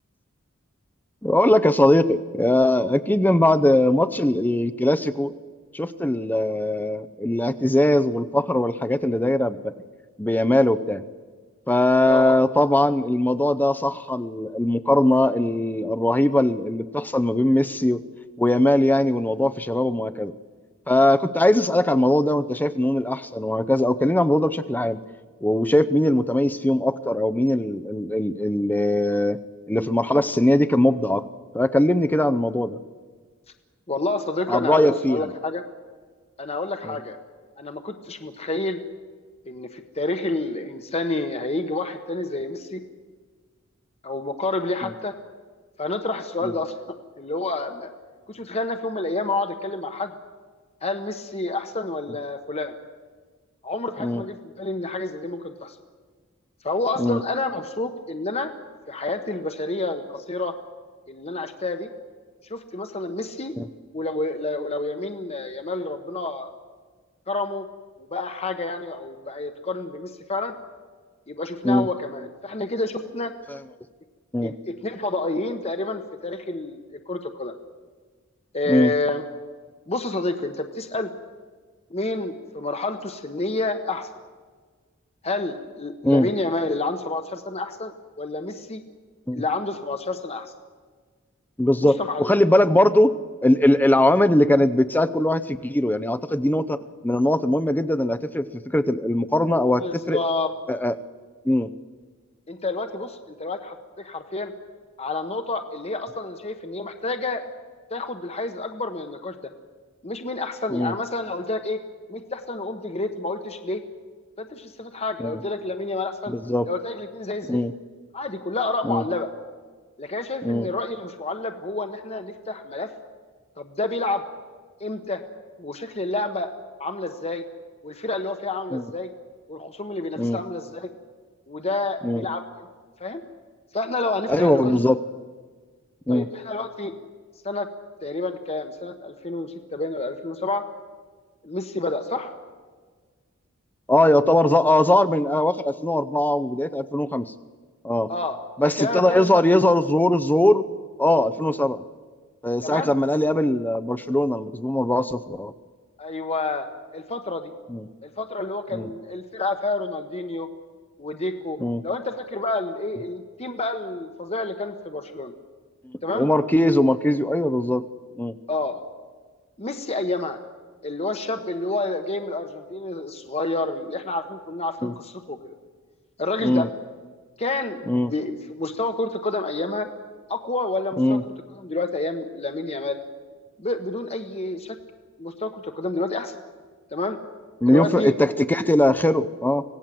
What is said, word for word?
بقول لك يا صديقي، يا- اكيد من بعد ماتش ال- الكلاسيكو شفت ال- الاعتزاز والفخر والحاجات اللي دايره ب- بيامال وبتاع. اه. فطبعا الموضوع ده صح، ال- المقارنه ال- الرهيبه اللي بتحصل ما بين ميسي ويامال يعني، والموضوع في شبابهم وهكذا. فكنت عايز اسالك على الموضوع ده، وانت شايف مين الاحسن وهكذا، او كلمني عن الموضوع ده بشكل عام، وشايف مين المتميز فيهم اكتر، او مين ال- ال- ال- ال- اللي في المرحله السنيه دي كان مبدع اكتر. فكلمني كده عن الموضوع ده، والله يا صديقي، عن انا رايك بص فيه اقول لك يعني. حاجه. انا هقول لك م- حاجه. انا ما كنتش متخيل ان في التاريخ الانساني هيجي واحد تاني زي ميسي او مقارب ليه م- حتى. فنطرح السؤال م- ده اصلا اللي هو ما كنتش متخيل ان أنا في يوم من الايام اقعد اتكلم مع حد هل ميسي احسن ولا فلان. عمري في حياتي ما م- جه في بالي ان حاجه زي دي ممكن تحصل. فهو م- اصلا انا مبسوط ان انا في حياتي البشريه القصيره اللي انا عشتها دي شفت مثلا ميسي. م- ولو لو, لو يمين يامال ربنا كرمه وبقى حاجه يعني او بقى يتقارن بميسي فعلا، يبقى شفناه م- هو كمان. فاحنا كده شفنا فاهم. م- اتنين فضائيين تقريبا في تاريخ ال- كره القدم. م- آه، بص يا صديقي، انت بتسال مين في مرحلته السنيه احسن. هل م- لامين يامال اللي عنده سبعتاشر سنه احسن ولا ميسي م- اللي عنده سبعتاشر سنه احسن؟ بص يا بالظبط. معلم. وخلي بالك برضو ال- ال- العوامل اللي كانت بتساعد كل واحد في جيله، يعني اعتقد دي نقطه من النقط المهمه جدا اللي هتفرق في فكره المقارنه، او هتفرق. آه، بالظبط. آه، م- انت دلوقتي بص، انت دلوقتي حطيت حرفيا على النقطه اللي هي اصلا انا شايف ان هي محتاجه تاخد الحيز الاكبر من النقاش ده. مش مين احسن، يعني م- مثلا لو قلت لك ايه مين احسن وقمت جريت ما قلتش ليه، فانت مش هتستفاد حاجه. لو م- قلت لك لامين يامال احسن، لو قلت بالظبط. لك الاثنين زي الزفت، م- عادي كلها اراء م- معلبه. لكن انا شايف ان م- الراي اللي مش معلب هو ان احنا نفتح ملف. طب ده بيلعب امتى، وشكل اللعبه عامله ازاي، والفرقه اللي هو فيها عامله م- ازاي، والخصوم اللي بينافسها م- عامله ازاي، وده م- بيلعب امتى، فاهم؟ فاحنا لو هنفتح ايوه النقاش ده، بالظبط. م- طيب احنا دلوقتي سنه تقريبا كام، سنه ألفين وستة باين ولا ألفين وسبعة ميسي بدأ، صح؟ اه يعتبر ظ- اه ظهر من اواخر ألفين وأربعة وبدايه ألفين وخمسة. اه اه، بس لكن انا ابتدى بتكلم يظهر دلوقتي. يظهر الظهور الظهور اه ألفين وسبعة، آه، ساعه تمام. لما الاهلي قابل برشلونه اللي كسبهم أربعة صفر. اه ايوه، الفتره دي، م- الفتره اللي هو م- كان الفرقه فيها رونالدينيو وديكو، م- لو انت فاكر بقى الايه التيم بقى الفظيع اللي كان في برشلونه. تمام. وماركيز وماركيزيو، ايوه بالظبط. م- اه، ميسي ايامها اللي هو الشاب اللي هو جاي من الارجنتين الصغير اللي احنا عارفين كلنا عارفين م- قصته وكده. الراجل م- ده كان م- ب- في مستوى كره القدم ايامها اقوى ولا مستوى م- كره القدم دلوقتي ايام لامين يامال؟ ب- بدون اي شك مستوى كره القدم دلوقتي احسن. تمام. مليون في دلوقتي التكتيكات الى اخره. اه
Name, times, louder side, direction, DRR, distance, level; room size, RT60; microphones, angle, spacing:
voice 1, 1.2-5.3 5.7-9.7 10.2-11.0 11.7-18.0 18.4-20.3 20.9-25.0 25.4-29.4 29.7-31.3 31.5-32.8 34.5-35.3 36.8-37.0 44.8-44.9 46.4-46.5 54.0-54.2 57.0-57.2 63.6-63.7 71.6-71.9 73.5-73.6 74.3-74.5 78.7-78.9 86.0-86.3 89.3-89.4 91.6-98.5 98.7-100.2 100.7-100.9 101.4-101.7 110.7-110.9 115.2-115.4 116.3-116.7 117.5-117.7 118.8-119.0 120.4-120.7 128.7-128.9 130.2-130.4 132.0-132.3 134.3-135.0 136.1-136.3 143.9-147.3 147.8-148.1 148.6-150.7 151.0-151.8 152.4-155.5 157.7-157.9 158.7-158.9 161.6-161.8 166.1-167.8 168.2-168.4 174.8-174.9 176.4-176.7 177.9-178.1 181.0-181.2 187.6-189.6, left 1 dB, 10° left, 12 dB, 0.6 m, -20 dB
voice 2, 33.9-35.6 36.4-37.2 37.6-38.8 39.5-42.8 44.0-45.1 45.8-46.8 47.2-47.9 48.3-50.1 50.8-52.8 53.6-55.8 56.6-58.5 58.9-60.5 61.1-61.9 62.5-63.5 63.9-66.5 67.3-67.7 68.0-70.6 71.3-73.3 74.4-77.5 78.5-79.2 79.9-81.1 81.9-84.1 85.2-88.8 89.3-90.5 91.8-92.4 99.7-100.5 102.5-104.5 105.0-107.4 107.9-109.4 110.0-111.8 112.1-113.8 114.4-116.3 116.7-117.6 118.1-119.3 120.0-122.9 123.6-124.2 124.8-125.2 125.6-126.5 126.8-127.4 127.8-129.1 129.5-130.9 131.5-132.7 133.0-133.2 133.7-134.8 136.1-136.9 137.4-137.7 138.0-140.6 141.4-142.3 148.1-149.4 152.6-152.9 156.0-156.7 156.9-157.5 158.0-160.5 161.0-161.6 161.8-165.3 166.0-166.3 168.5-168.8 169.6-170.4 170.8-175.5 176.2-176.7 177.4-179.9 180.3-181.2 181.5-183.0 183.6-184.8 185.2-186.3 186.9-187.2 187.7-188.4, left 2 dB, 30° left, 7 dB, 1.1 m, -29 dB
25.5 x 17.5 x 7.6 m, 1.5 s
head